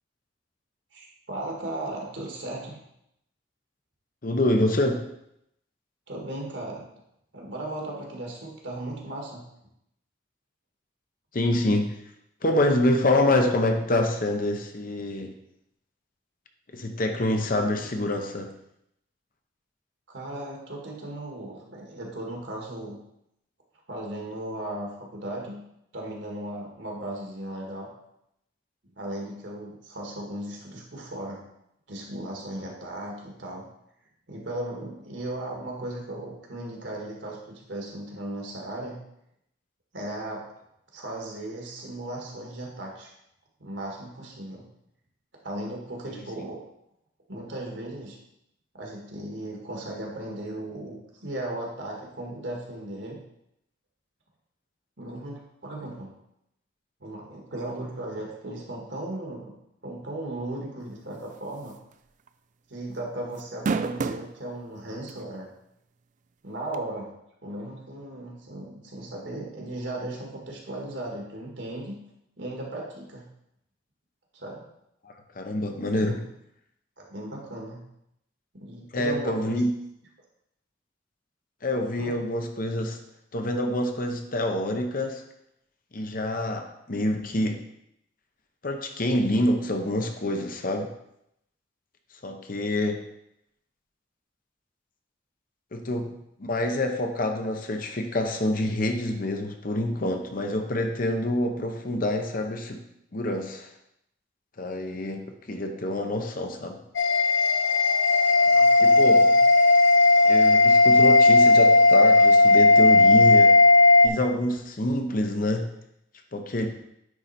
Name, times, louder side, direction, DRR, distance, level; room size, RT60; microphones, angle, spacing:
voice 1, 0.9-2.8 6.1-6.9 7.3-9.4 20.1-23.0 23.9-25.6 25.9-27.9 29.0-31.4 31.9-33.7 34.3-39.0 39.9-40.5 40.9-43.1 43.6-44.7 45.4-46.7 47.3-48.2 48.7-53.2 55.0-56.1 57.0-59.6 59.8-61.8 62.7-65.5 66.4-67.1 67.4-72.0 72.4-73.3 74.3-74.6 75.8-76.3 77.0-77.8 78.5-79.6 82.0-82.2 95.9-96.1 108.5-109.4, right 1 dB, 70° right, -1 dB, 1.9 m, -36 dB
voice 2, 4.2-5.1 11.3-11.9 12.4-15.3 16.7-18.5 75.0-76.2 78.9-79.7 81.6-83.0 83.3-85.2 85.9-87.6 88.6-90.9 92.2-93.0 95.7-96.1 96.4-102.8 103.1-103.7 104.6-106.8 108.8-109.2 110.2-113.5 114.0-115.8 116.3-116.7, left 1 dB, 50° left, 5 dB, 0.8 m, -26 dB
sound 1, 61.7-61.9 62.3-62.4 63.4-64.3 65.1-65.2 66.7-66.8, right 4 dB, 40° right, 0.4 m, -27 dB
sound 2, 107.0-114.1, left 3 dB, 85° left, 0.5 m, -16 dB
9.6 x 3.9 x 4.3 m, 0.79 s
head